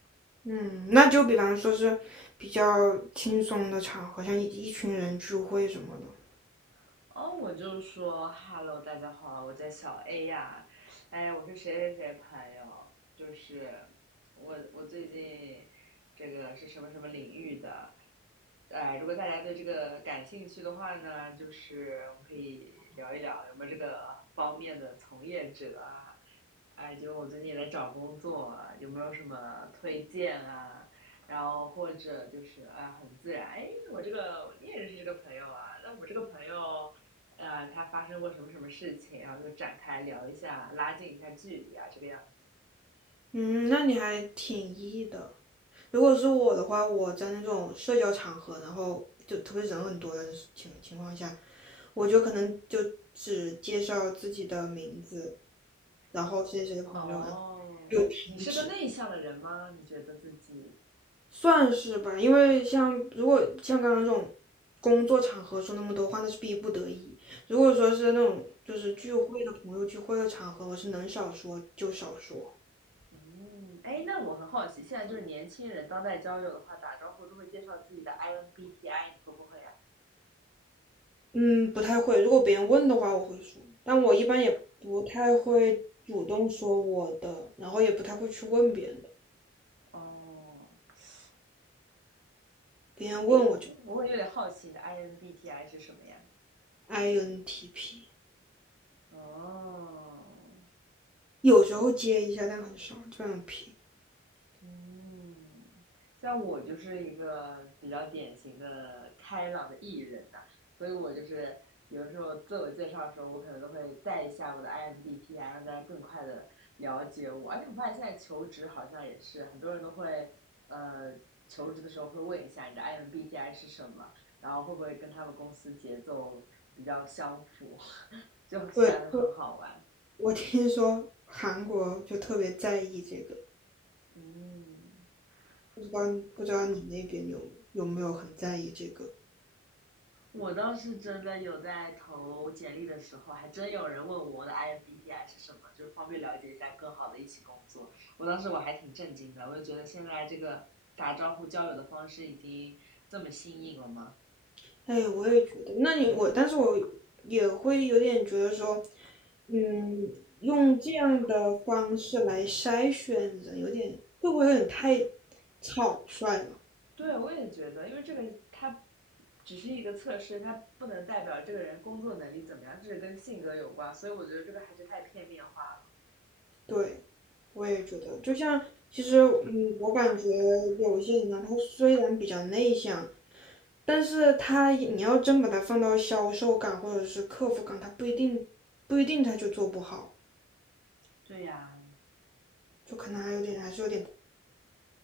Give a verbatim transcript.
嗯，那就比方说是比较轻松的场合，像一一群人聚会什么的。哦，我就说 “hello，大家好，我叫小 A 呀，哎，我是谁谁谁朋友，就是我我最近这个是什么什么领域的，哎，如果大家对这个感兴趣的话呢，就是我们可以聊一聊有没有这个方面的从业者啊，哎，就我最近也在找工作，有没有什么推荐啊？然后或者就是啊，很自然，哎，我这个你也认识这个朋友啊？那我这个朋友，呃，他发生过什么什么事情，然后就展开聊一下，拉近一下距离啊，这个样子。嗯，那你还挺 E 的。如果是我的话，我在那种社交场合，然后就特别人很多的情情况下，我就可能就只介绍自己的名字，然后谁谁谁的朋友，然后哦，就你是个停止。内向的人吗？你觉得自己？算是吧，因为像如果像刚刚这种工作场合说那么多话，那是逼不得已。如果说是那种就是聚会的朋友聚会的场合，我是能少说就少说。嗯，哎，那我很好奇，现在就是年轻人当代交友的话，打招呼都会介绍自己的 I M B T I，你会不会啊？嗯，不太会。如果别人问的话，我会说，但我一般也不太会主动说我的，然后也不太会去问别人的。哦，别人问我就 我会有点好奇，你的 I M B T I 是什么呀？I N T P，哦，有时候接一下，但很少，基本上 P。嗯，像我就是一个比较典型的开朗的 E 人呐、所以我就是有时候自我介绍的时候，我可能都会带一下我的 I M B T I，让大家更快的了解我。而且我发现现在求职好像也是很多人都会，呃，求职的时候会问一下你的 I M B T I 是什么，然后会不会跟他们公司节奏比较相符，就显对，得很好玩。我听说韩国就特别在意这个，嗯。不知道不知道你那边有有没有很在意这个？我倒是真的有在投简历的时候，还真有人问我的 I M B T I 是什么，就是方便了解一下，更好的一起工作。我当时我还挺震惊的，我就觉得现在这个打招呼交友的方式已经这么新颖了吗？哎，我也觉得。那你我，但是我也会有点觉得说，嗯，用这样的方式来筛选人，有点会不会有点太草率了？对，我也觉得，因为这个它只是一个测试，它不能代表这个人工作能力怎么样，这是跟性格有关，所以我觉得这个还是太片面化了。对，我也觉得，就像其实，嗯，我感觉有些人呢，他虽然比较内向，但是他你要真把他放到销售岗或者是客服岗，他不一定不一定他就做不好，对呀，就可能还有点还是有点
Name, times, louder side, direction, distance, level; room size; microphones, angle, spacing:
voice 1, 0.4-6.1 43.3-45.3 45.9-49.0 49.3-51.3 51.6-52.9 53.2-55.3 56.1-57.3 57.9-58.6 61.3-64.3 64.8-72.4 81.3-83.5 83.9-85.8 86.1-89.0 93.0-93.6 96.9-98.0 101.4-103.6 128.8-129.2 130.2-133.2 135.8-137.5 137.7-139.1 154.9-156.9 157.2-158.8 159.5-160.1 160.4-165.1 165.6-166.6 176.7-177.0 177.5-178.7 178.9-183.1 183.3-183.5 183.9-188.4 188.9-190.1 192.9-194.1, equal, 5° right, 0.8 m, -27 dB
voice 2, 7.1-12.8 13.2-13.9 14.4-17.9 18.7-26.4 26.8-36.9 37.4-42.2 56.9-57.9 58.3-60.7 68.9-69.1 73.1-79.7 89.9-90.7 91.0-91.3 93.3-93.5 93.8-96.3 99.1-100.6 104.6-105.6 106.2-111.6 111.9-120.3 120.7-121.2 121.5-124.1 124.4-126.4 126.8-129.8 134.1-135.0 135.4-135.6 140.3-150.6 151.0-154.1 167.0-168.8 169.5-175.8 191.3-191.9, right 2 dB, 65° right, 1.3 m, -39 dB
6.0 x 2.7 x 3.0 m
head